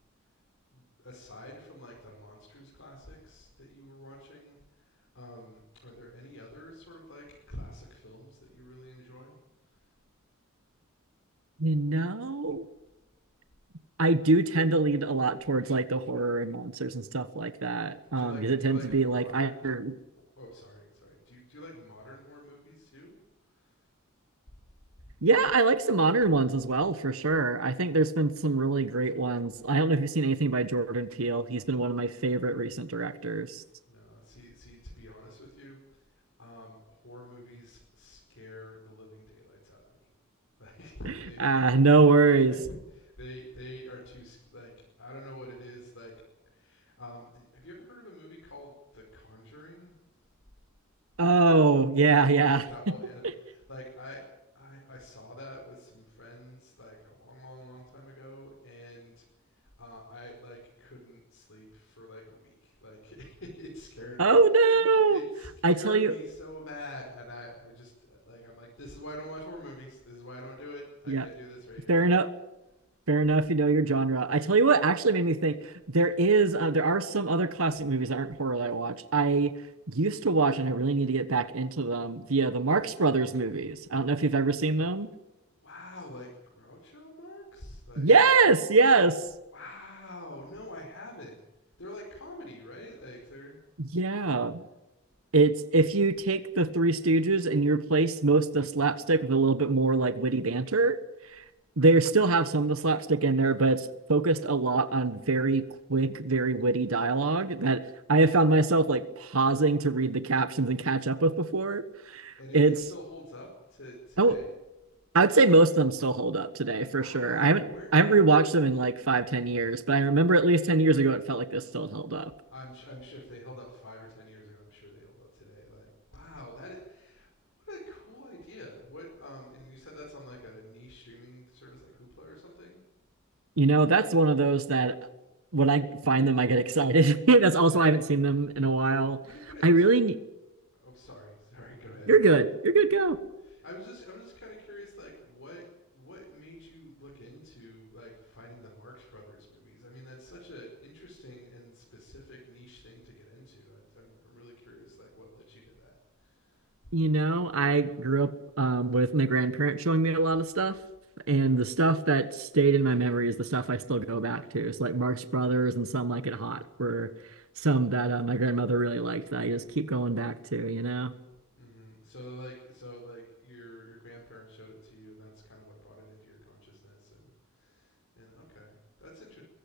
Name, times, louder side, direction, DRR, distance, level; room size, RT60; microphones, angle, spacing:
voice 1, 0.7-9.4 9.7-10.0 18.1-19.7 20.4-23.1 23.5-23.9 33.2-39.9 40.6-41.6 41.9-42.0 42.9-44.7 45.0-46.1 46.5-50.0 52.5-54.2 54.5-72.0 85.6-88.1 89.5-91.4 91.8-93.6 112.4-114.5 116.9-118.2 122.5-127.3 127.6-132.8 137.7-137.9 139.1-140.0 140.7-142.1 143.4-145.7 145.9-156.7 171.6-179.4, left 1 dB, 65° left, -2 dB, 5.4 m, -47 dB
voice 2, 11.6-12.7 14.0-19.9 25.2-33.6 41.4-42.5 51.2-52.7 64.2-65.2 65.6-66.1 71.1-71.2 71.9-72.3 73.1-79.5 79.9-85.1 88.0-89.2 93.9-94.6 95.3-101.0 101.3-101.4 101.8-105.6 105.9-107.8 108.1-112.7 114.2-114.4 115.1-117.6 117.9-122.3 133.6-134.9 135.5-139.2 139.6-140.1 142.1-143.2 156.9-158.3 158.6-160.8 161.3-167.1 167.6-171.1, right 3 dB, 90° right, 13 dB, 1.3 m, -24 dB
23.0 x 15.5 x 9.2 m, 0.97 s
head